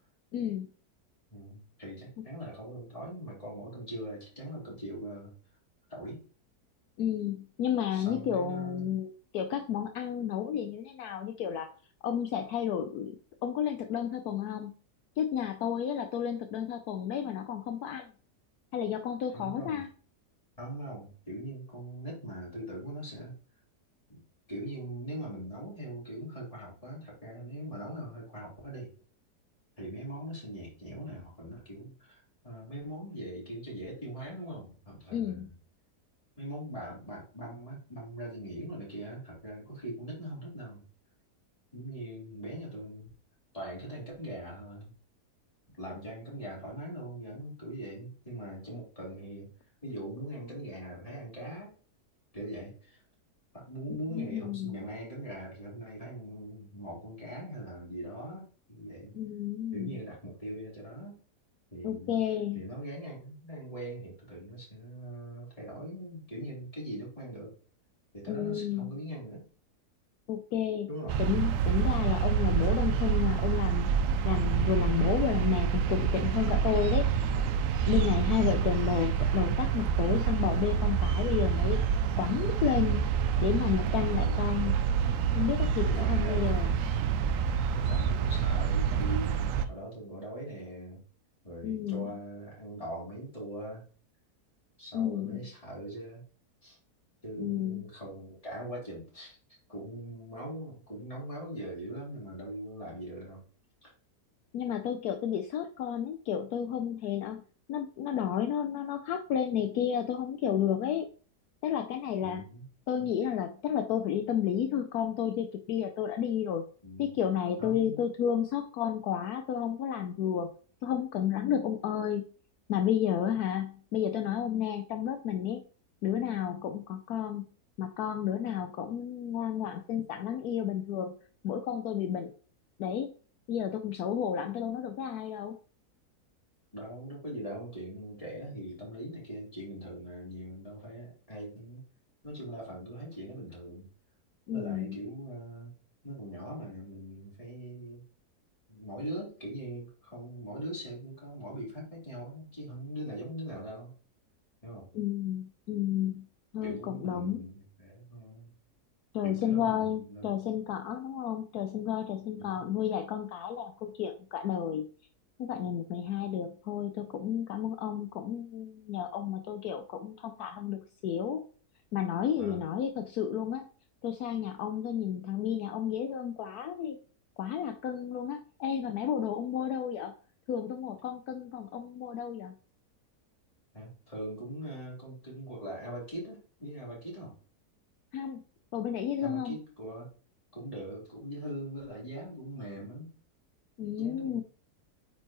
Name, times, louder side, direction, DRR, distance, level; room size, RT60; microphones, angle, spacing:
voice 1, 0.3-0.7 7.0-11.7 12.0-13.1 13.4-14.7 15.2-18.1 18.7-19.9 35.1-35.5 54.1-54.8 59.1-60.0 61.8-62.6 68.3-68.9 70.3-70.9 71.2-73.9 74.2-77.3 77.9-83.1 83.4-84.8 85.4-86.8 91.6-92.1 94.9-95.5 97.4-97.8 104.5-107.4 107.7-111.1 111.6-112.4 112.9-116.6 117.0-120.5 120.8-122.2 122.7-125.6 126.0-127.4 127.8-131.1 131.4-132.3 132.8-133.1 133.5-135.6 144.5-145.0 154.9-156.2 156.5-157.4 159.1-164.8 165.4-171.4 171.9-173.7 174.0-177.0 177.4-180.1 180.5-182.5 188.1-188.4 188.7-189.5 193.8-194.4, left 9 dB, 75° left, 6 dB, 1.1 m, -31 dB
voice 2, 1.3-5.3 5.9-6.2 7.9-9.0 19.3-19.8 20.6-23.3 24.1-24.2 24.5-28.9 29.8-35.6 36.4-40.8 41.7-43.1 43.5-44.9 45.8-49.5 49.8-51.7 52.3-53.0 53.5-58.4 58.7-59.1 59.7-61.1 61.7-62.2 62.5-67.5 68.1-69.4 70.9-71.2 84.1-84.4 85.8-86.6 87.7-91.0 91.4-93.9 94.8-96.2 96.6-96.8 97.2-99.4 99.7-103.4 103.8-103.9 112.2-112.6 113.0-113.1 116.8-117.2 117.6-118.0 136.7-141.8 142.2-143.9 144.5-145.7 146.0-148.0 148.7-153.9 154.6-154.9 156.6-158.5 159.2-160.3 162.4-162.5 172.4-172.6 183.7-187.3 189.2-190.1 190.5-193.1 194.0-194.4, right 1 dB, 20° left, -6 dB, 3.9 m, -41 dB
sound 1, 71.1-89.7, right 7 dB, 65° right, 0.9 m, -27 dB
8.9 x 4.5 x 3.0 m, 0.41 s
omnidirectional pair, 1.7 m